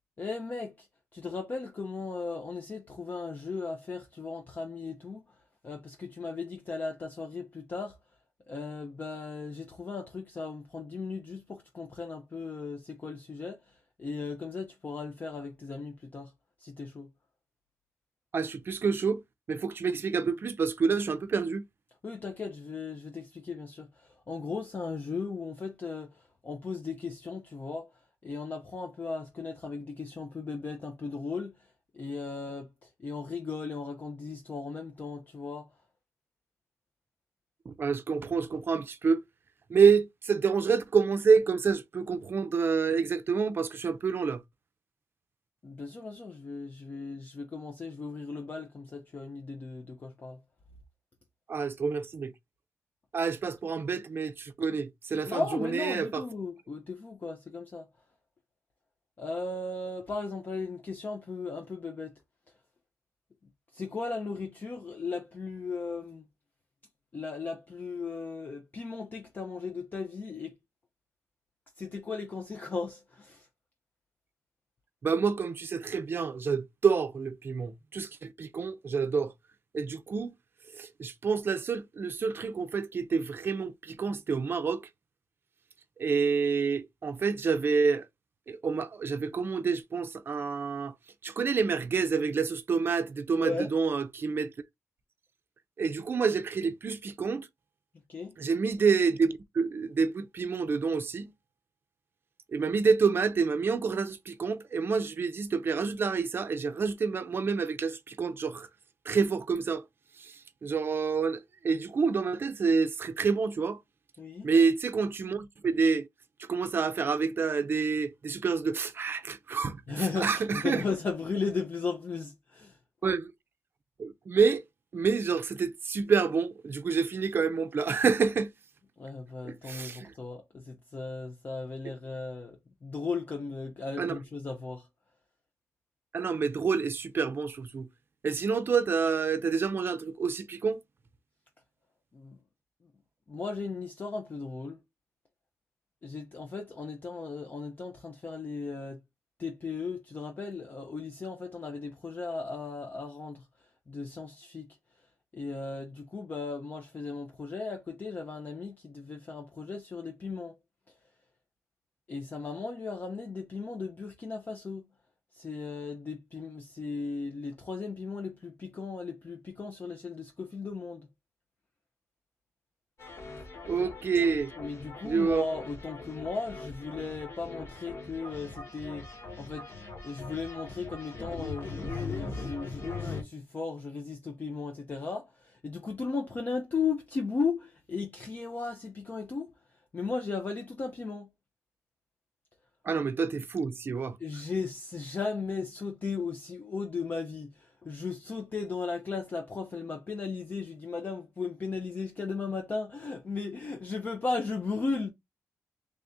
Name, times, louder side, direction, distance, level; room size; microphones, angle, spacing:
voice 1, 0.2-0.9 1.1-5.4 5.6-8.0 8.5-16.3 16.6-17.1 22.0-35.7 45.6-50.4 55.2-57.9 59.2-62.2 63.7-66.2 67.1-70.5 71.8-73.5 93.4-93.7 98.1-98.4 114.2-114.5 119.9-122.8 129.0-134.9 142.1-142.4 143.3-144.8 146.0-149.0 149.4-154.8 155.3-160.6 162.1-164.9 165.3-171.1 174.6-179.7 180.0-189.5 189.9-191.3 194.2-205.1, left 4 dB, 35° left, 0.6 m, -36 dB
voice 2, 18.3-19.2 19.5-21.6 37.7-39.2 39.7-44.4 51.5-52.3 53.1-56.2 75.0-79.3 79.7-80.3 80.7-84.8 86.0-88.1 88.5-90.9 91.2-94.5 95.8-97.5 98.4-101.3 102.5-108.7 109.0-109.8 110.2-113.8 114.4-116.1 116.4-120.8 123.0-123.3 124.0-124.6 124.9-128.5 129.4-130.1 134.0-134.1 136.1-137.9 138.2-140.8 173.7-174.5 175.0-175.4 192.8-194.2, right 5 dB, 45° right, 0.5 m, -28 dB
sound 1, 173.0-183.2, left 3 dB, 55° left, 1.3 m, -41 dB
3.3 x 2.7 x 3.5 m
wide cardioid pair, 155°, 5 cm